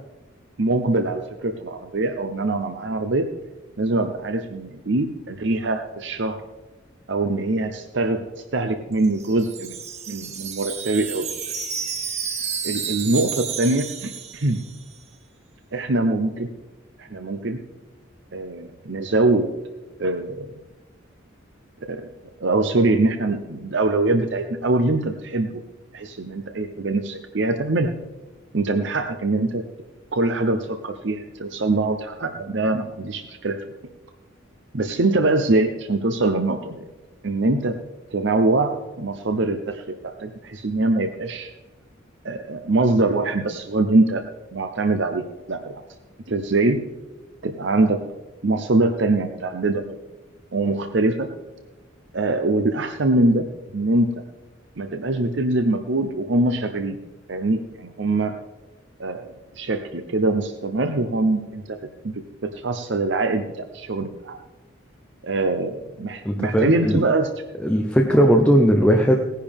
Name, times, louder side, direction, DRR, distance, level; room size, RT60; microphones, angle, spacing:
voice 1, 0.6-3.3 3.8-6.4 7.1-8.3 8.5-9.8 10.1-11.3 12.6-14.6 15.7-16.5 17.0-17.6 18.3-19.5 20.0-20.5 21.9-22.1 22.4-25.6 25.9-27.9 28.5-29.6 30.1-33.6 34.7-36.8 37.2-37.7 38.1-41.5 42.2-44.2 44.5-45.8 46.3-46.8 47.4-48.0 48.4-50.0 50.5-51.3 52.1-53.5 53.7-54.2 54.8-57.0 57.3-58.3 59.0-61.8 62.0-62.1 62.4-64.4 65.2-67.3 68.1-68.3, right 2 dB, 60° right, 7 dB, 0.7 m, -23 dB
Wind chime, 8.9-14.9, right 7 dB, 35° right, 1.1 m, -31 dB
voice 2, 66.2-67.0 67.6-69.2, equal, 5° left, 2 dB, 0.7 m, -17 dB
18.5 x 10.0 x 3.5 m, 1.2 s
head